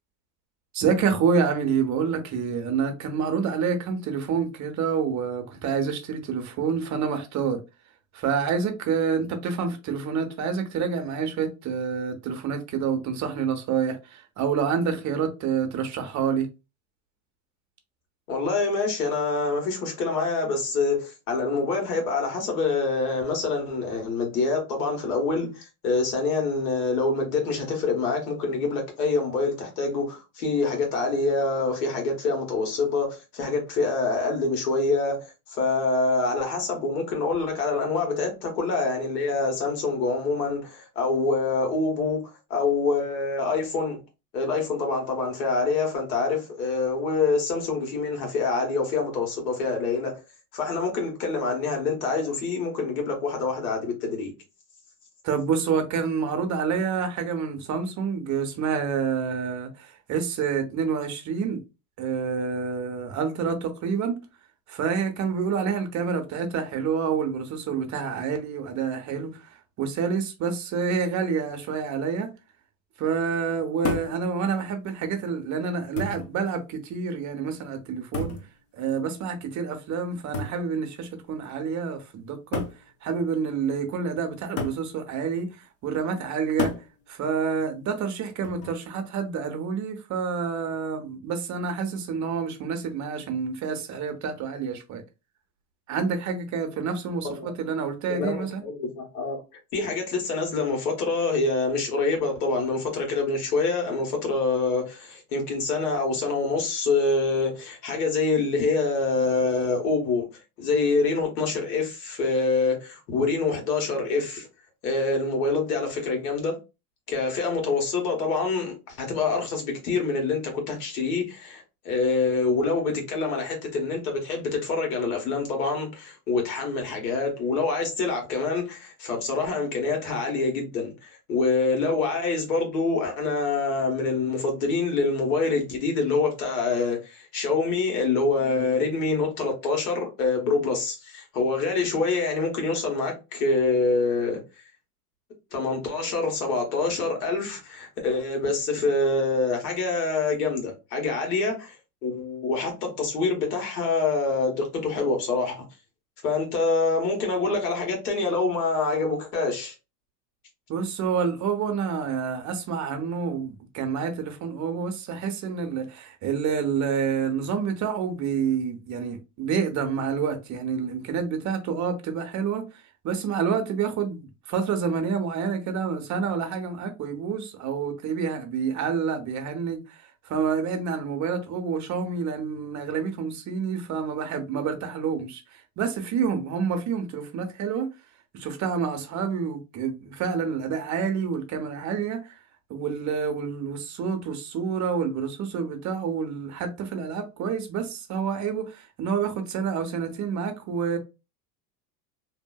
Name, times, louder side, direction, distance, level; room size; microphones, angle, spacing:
voice 1, 0.7-7.6 8.1-16.5 55.2-61.6 62.0-64.2 64.7-69.3 69.8-72.3 73.0-78.3 78.7-82.6 83.0-85.5 85.8-86.7 87.1-95.0 95.9-98.6 160.7-172.6 173.0-180.0 180.3-185.4 185.8-187.9 188.3-192.4 192.7-201.0, right 6 dB, 40° right, 0.8 m, -28 dB
voice 2, 18.3-35.2 35.5-44.0 44.3-50.2 50.5-54.3 97.2-97.5 98.1-99.4 99.7-110.3 110.6-114.5 114.8-116.6 117.1-144.4 145.5-151.7 152.0-155.6 156.2-159.7, left 3 dB, 85° left, 1.4 m, -26 dB
sound 1, 73.8-74.2 75.2-75.3 76.0-76.3 78.1-78.5 80.3-80.6 81.7-81.8 82.5-82.8 84.6-84.9 86.6-86.9 88.4-88.8, left 4 dB, 30° left, 0.8 m, -30 dB
2.7 x 2.5 x 2.3 m
supercardioid pair, 110°, 46 cm